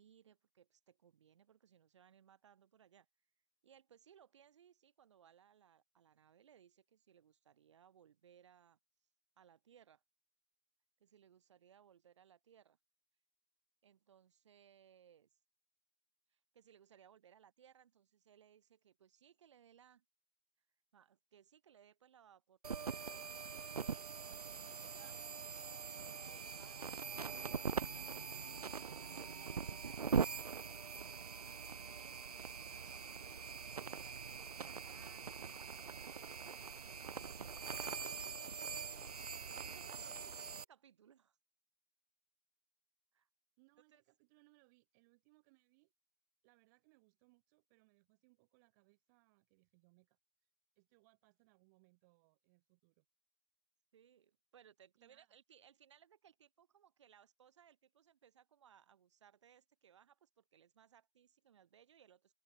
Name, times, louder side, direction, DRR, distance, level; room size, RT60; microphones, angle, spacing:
voice 1, 0.0-3.1 3.6-8.8 9.4-10.0 11.0-12.8 13.8-15.3 16.3-20.0 20.9-24.1 24.7-25.2 26.2-31.2 31.9-36.5 38.0-39.2 39.5-41.4 43.1-43.3 43.9-44.0 53.9-62.3, right 9 dB, 45° right, 3.8 m, -66 dB
sound 1, 22.6-40.7, right 6 dB, 65° right, 0.6 m, -43 dB
voice 2, 43.6-45.9 46.4-50.5 50.7-53.0 55.0-55.4, right 26 dB, 25° right, 3.1 m, -72 dB
open air
figure-of-eight pair, 130°, 21 cm